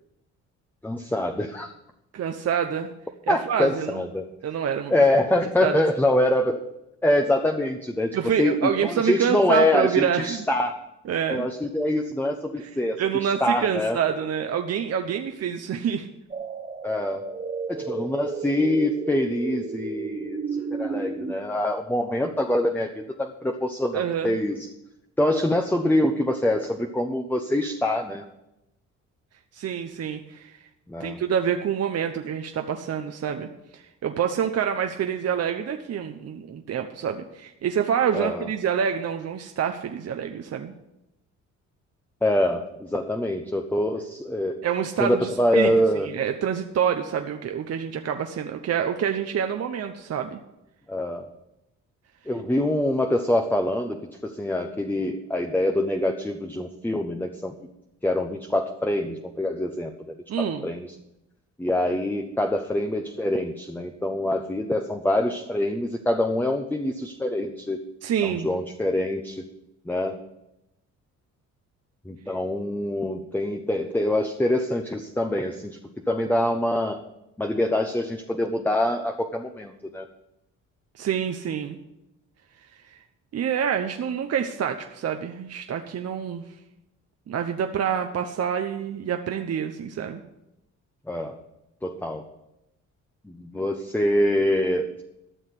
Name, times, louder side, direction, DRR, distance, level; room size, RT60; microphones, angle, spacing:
voice 1, 0.8-1.7 3.3-4.3 4.9-6.6 7.0-10.8 11.3-14.0 16.8-17.2 17.7-20.4 20.7-24.6 25.2-28.3 30.9-31.2 38.1-38.5 42.2-44.6 45.0-46.1 50.9-51.3 52.3-57.5 58.0-60.9 61.6-67.8 68.2-69.4 69.9-70.2 72.0-75.8 76.1-77.0 77.4-80.1 91.1-91.4 91.8-92.2 93.2-95.0, left 1 dB, 5° left, 4 dB, 0.9 m, -25 dB
voice 2, 2.1-2.9 3.3-4.0 4.4-4.9 5.6-5.8 8.1-10.4 11.1-11.5 13.0-16.1 23.9-24.4 29.5-30.5 31.0-40.7 44.6-45.7 46.0-50.4 60.3-60.7 68.0-68.5 81.0-81.8 82.9-83.0 83.3-86.4 87.3-90.2, right 8 dB, 55° right, 5 dB, 0.9 m, -27 dB
sound 1, 16.3-21.3, right 4 dB, 25° right, 1.2 m, -32 dB
13.5 x 6.5 x 8.0 m, 0.88 s
cardioid pair, 90°, 30 cm